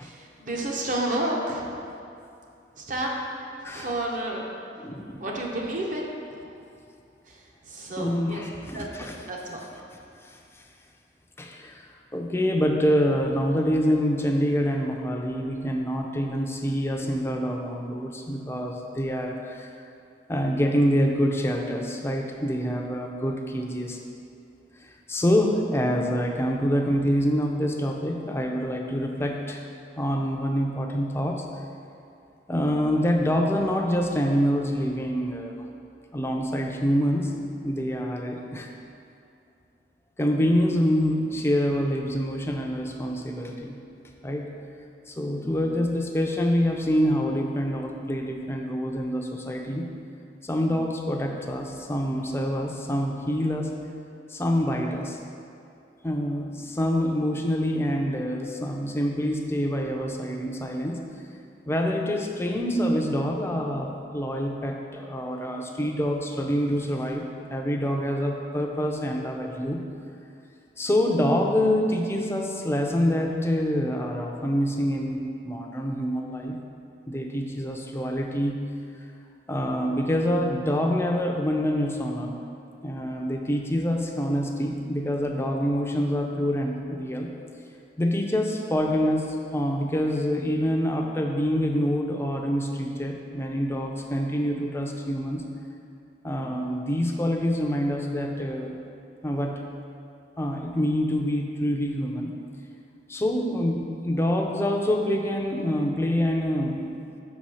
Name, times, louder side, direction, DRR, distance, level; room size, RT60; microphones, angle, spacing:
voice 1, 0.0-1.8 2.8-3.2 3.7-4.4 5.2-6.2 7.3-7.4 7.7-8.4 8.7-8.8 9.3-9.6, right 1 dB, 45° right, -1 dB, 0.9 m, -30 dB
voice 2, 4.8-5.2 8.0-9.3 10.2-10.4 11.4-19.7 20.3-24.0 25.1-29.6 30.0-31.5 32.5-35.7 36.1-37.3 37.6-38.7 40.2-43.8 44.2-44.5 45.1-49.9 50.4-53.7 54.3-55.2 56.0-61.0 61.7-69.8 70.8-76.6 77.1-78.6 79.5-82.4 82.8-87.3 88.0-95.4 96.2-98.7 99.2-99.6 100.4-102.3 103.1-106.9, equal, 15° left, 2 dB, 0.5 m, -26 dB
5.8 x 4.2 x 6.2 m, 2.6 s
head